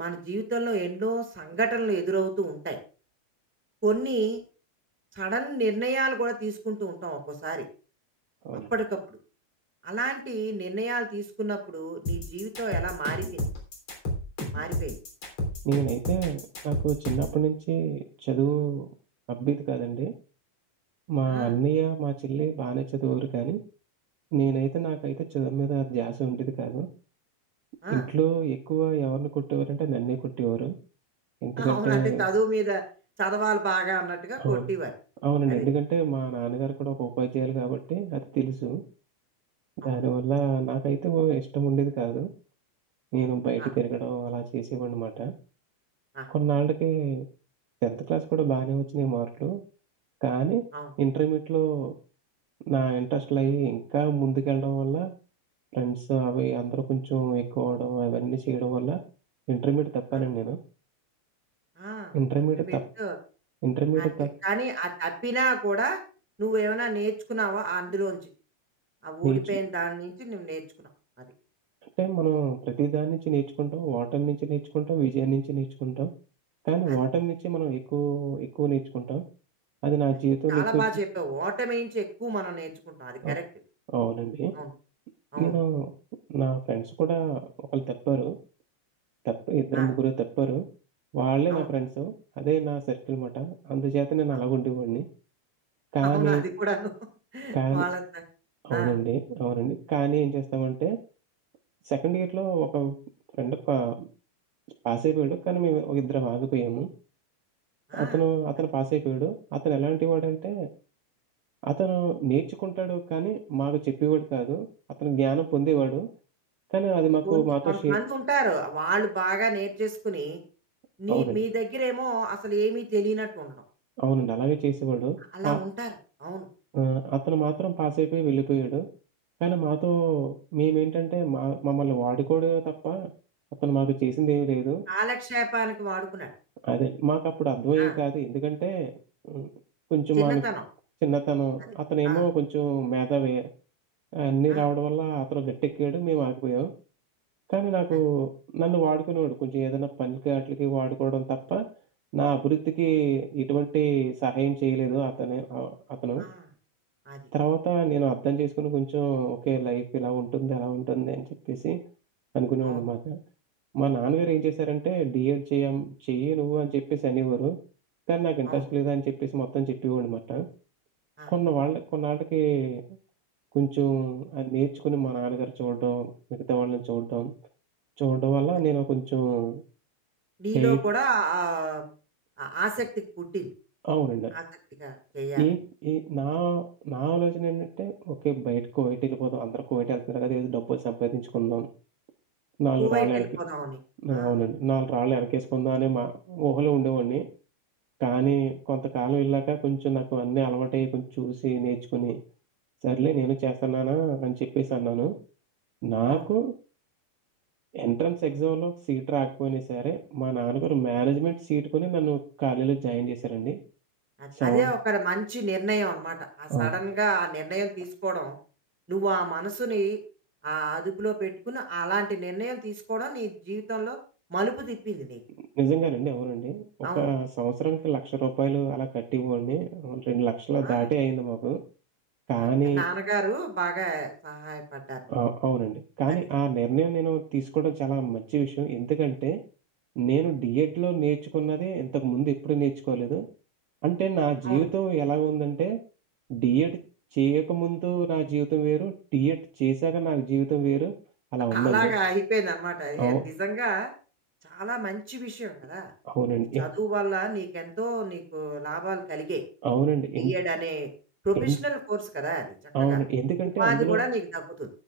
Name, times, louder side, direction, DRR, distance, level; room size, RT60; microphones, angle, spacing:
voice 1, 0.0-2.8 3.8-4.4 5.1-7.6 8.7-9.2 9.8-13.4 14.5-15.0 21.3-21.5 27.8-28.1 31.6-32.8 33.2-34.9 35.5-35.6 39.8-40.0 43.6-43.7 46.1-46.3 50.7-50.9 60.1-60.2 61.8-62.2 62.7-63.2 64.0-66.0 66.4-68.2 69.0-70.9 76.9-77.0 80.5-83.4 84.5-84.7 85.3-85.5 89.7-89.9 91.5-91.7 96.0-96.9 97.3-98.2 98.7-99.0 107.9-108.2 117.2-120.4 121.0-123.5 125.3-125.9 126.2-126.5 134.9-136.3 137.8-137.9 140.2-140.6 142.0-142.2 144.5-144.7 156.2-156.4 157.1-157.2 162.6-162.8 168.5-168.6 171.2-171.3 180.4-181.9 182.4-183.5 184.3-184.4 184.8-185.5 192.8-193.8 194.1-194.3 206.1-206.3 214.2-218.4 218.9-220.0 220.4-224.0 224.3-225.2 226.8-227.1 230.6-230.9 232.4-235.0 236.1-236.2 244.4-244.7 251.5-253.9 254.4-255.9 256.6-259.4 260.2-260.9 261.2-263.0 263.6-264.7, right 3 dB, 5° right, 6 dB, 1.4 m, -29 dB
sound 1, 12.1-17.4, left 1 dB, 45° left, 4.0 m, -31 dB
voice 2, 15.6-18.9 19.3-20.1 21.1-23.6 24.3-26.9 27.9-30.8 31.4-32.2 34.4-34.7 35.2-38.8 39.8-42.3 43.1-45.3 46.3-47.3 47.8-49.6 50.2-50.6 51.0-51.9 52.7-55.1 55.7-59.0 59.5-60.6 62.1-62.8 63.6-64.3 69.2-69.6 72.0-76.1 76.6-79.2 79.8-80.8 83.2-83.3 83.9-84.5 85.4-85.9 86.3-88.4 89.2-90.7 91.1-95.1 95.9-96.4 97.5-97.8 98.6-101.0 101.8-102.9 103.4-104.1 104.8-106.9 108.0-110.7 111.6-114.7 115.0-116.1 116.7-118.0 121.1-121.4 124.0-125.6 126.7-128.9 129.4-133.1 133.6-134.8 136.6-138.9 139.3-139.5 139.9-140.4 141.0-143.4 144.1-146.7 147.5-151.6 152.1-155.7 156.0-156.2 157.3-161.8 162.3-163.2 163.7-167.6 168.1-170.5 171.3-172.8 173.5-176.1 176.5-177.3 178.0-179.6 180.5-180.8 183.8-184.3 185.4-191.7 192.6-193.3 194.0-197.3 198.0-202.2 202.8-205.1 205.8-206.5 207.7-213.6 214.3-214.7 216.5-216.7 225.6-231.6 232.3-232.8 235.1-239.4 240.0-243.3 243.8-245.8 246.3-246.7 247.1-250.9 251.3-251.9 253.0-253.2 256.0-256.6 259.6-260.3 261.4-261.6 262.7-264.0, right 8 dB, 65° right, 6 dB, 1.5 m, -26 dB
17.5 x 8.9 x 2.4 m, 0.34 s
omnidirectional pair, 3.3 m